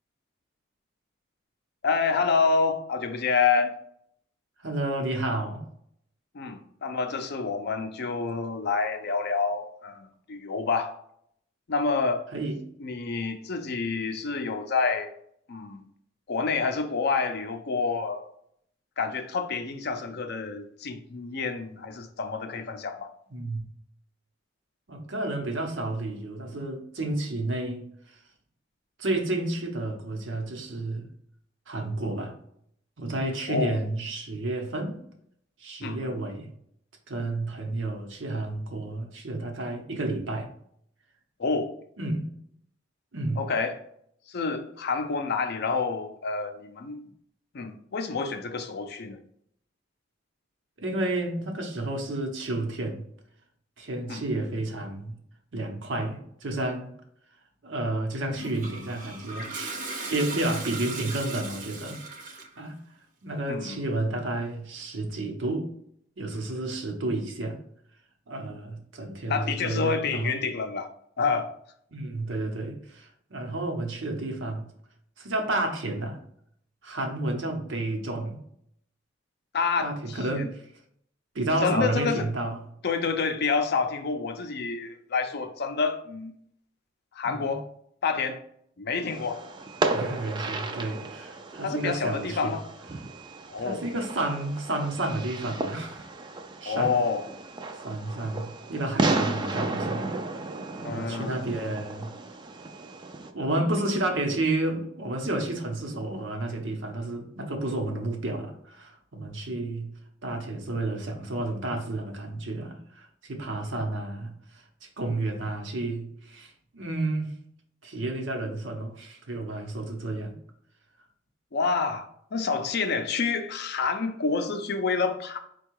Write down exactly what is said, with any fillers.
哎，Hello，好久不见。Hello，你好。嗯，那么这次我们就来聊聊嗯旅游吧。那么可以。你自己是有在嗯国内还是国外旅游过，感觉特别印象深刻的经验还是怎么的，可以分享吗？嗯，我个人比较少旅游，但是近期内最近去的国家就是韩国吧。我在去年哦，十月份，十月嗯尾跟朋友去韩国，去了大概一个礼拜。哦嗯嗯。，OK，是韩国哪里？然后呃，你们嗯为什么会选这个时候去呢？因为那个时候是秋天，天气也嗯非常凉快，就像呃，就像去云顶这样感觉，比比啊比云顶更冷，我觉得啊，那个气嗯温大概十几度，有时是十度以下，呃，整天都是那的确是会这样，然比云后顶冷了啊。嗯，对对对，然后我们去的地方是叫大田呐、韩文叫 Daejeon。大大田可能田，比较真少人会的这个是，听到。对对对，比较少听过。我自己来说，真的，嗯，韩嗯，国大田没听过。没听，对，它是一个它是比较小的小区，地方吗？它是一个哦山山上的地方吧，山哦，山上离了海边比较近。我们去那嗯边，我们不是去那边去，我们是有去城市首尔啊那些地方，但是那个不是我们的目标了。我们去大田是为了享受那种大自然的感觉啊，去爬山啊，去公园啊，去嗯体验一下人生哦。对我们来说是这样。哇，很少见呢。去韩国是去为了爬，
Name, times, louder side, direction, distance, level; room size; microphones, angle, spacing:
voice 1, 1.8-3.8 6.3-10.9 11.7-12.2 12.8-15.1 15.5-15.8 16.3-18.2 19.0-23.1 33.5-33.7 35.8-36.2 41.4-41.7 43.4-43.8 44.3-47.0 47.5-49.2 54.1-54.2 63.5-63.8 69.3-70.9 71.2-71.5 79.5-80.5 81.6-82.3 82.8-86.3 87.2-87.7 88.0-88.4 88.8-89.4 91.6-92.6 93.5-93.8 96.7-97.2 100.8-101.4 121.5-125.4, left 4 dB, 60° left, 0.5 m, -28 dB
voice 2, 4.6-5.6 12.3-12.6 23.3-23.6 24.9-28.2 29.0-31.1 31.7-32.3 33.0-35.0 35.6-36.5 37.1-40.5 42.0-42.3 43.1-43.5 50.8-53.1 53.8-55.2 55.5-56.9 57.6-62.8 63.2-65.7 66.2-67.6 68.3-70.3 71.9-74.7 75.2-76.2 76.8-78.4 79.8-80.6 81.3-82.7 87.2-87.6 89.9-92.6 93.6-96.1 96.6-97.1 97.8-100.1 100.8-102.1 103.3-109.9 110.2-117.3 117.8-120.4, right 2 dB, 75° right, 0.9 m, -31 dB
Toilet flush, 58.3-62.6, right 3 dB, 45° right, 0.8 m, -37 dB
Fireworks, 89.1-103.3, right 2 dB, 25° right, 0.4 m, -33 dB
4.5 x 2.3 x 4.5 m
head